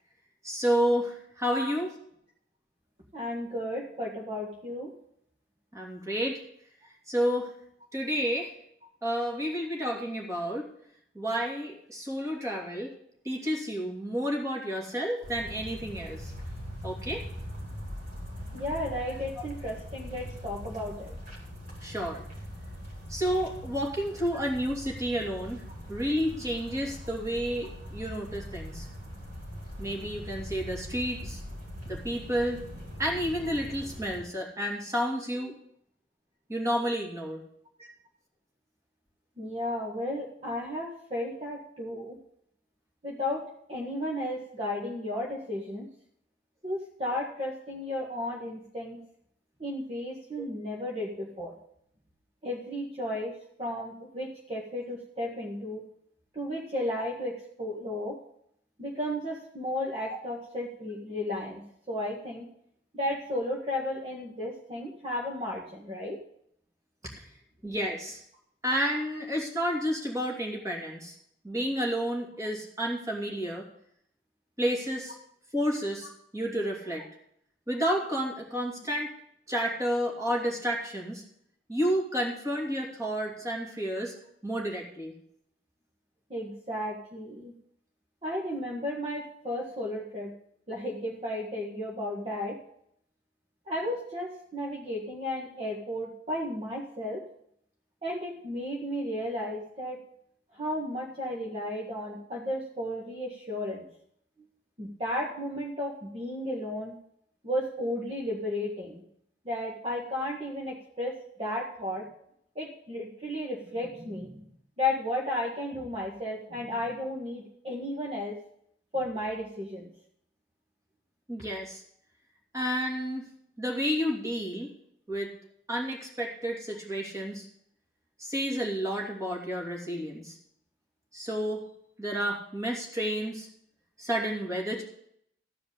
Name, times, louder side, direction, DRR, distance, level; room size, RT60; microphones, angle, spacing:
voice 1, 0.4-1.9 5.7-6.4 7.1-7.5 7.9-8.5 9.0-10.7 11.1-12.9 13.2-16.3 16.8-17.2 21.8-22.2 23.1-25.6 25.9-28.9 29.8-31.4 31.8-32.6 33.0-35.6 36.5-37.4 50.4-50.5 67.0-67.2 67.6-68.2 68.6-71.2 71.4-73.7 74.6-75.2 75.5-77.0 77.7-79.1 79.5-81.2 81.7-84.1 84.4-85.1 121.3-121.8 122.5-123.3 123.6-124.7 125.1-125.3 125.7-127.5 128.2-130.4 131.1-131.6 132.0-133.5 134.0-134.8, equal, 15° right, -1 dB, 2.7 m, -30 dB
voice 2, 1.4-1.7 3.1-4.9 18.5-21.1 37.8-37.9 39.4-42.2 43.0-43.4 43.7-45.9 46.6-49.0 49.6-51.5 52.4-53.3 53.6-55.8 56.3-58.2 58.8-61.6 61.9-62.4 62.9-66.2 86.3-87.5 88.2-90.3 90.7-92.5 93.7-97.2 98.0-100.0 100.5-103.8 104.8-107.0 107.4-109.0 109.4-111.1 111.4-112.1 112.5-114.5 114.8-118.4 118.9-119.9, left 1 dB, 35° right, -3 dB, 1.6 m, -34 dB
sound 1, 15.2-34.2, equal, 50° right, 4.4 m, -41 dB
14.0 x 5.1 x 8.4 m, 0.70 s
head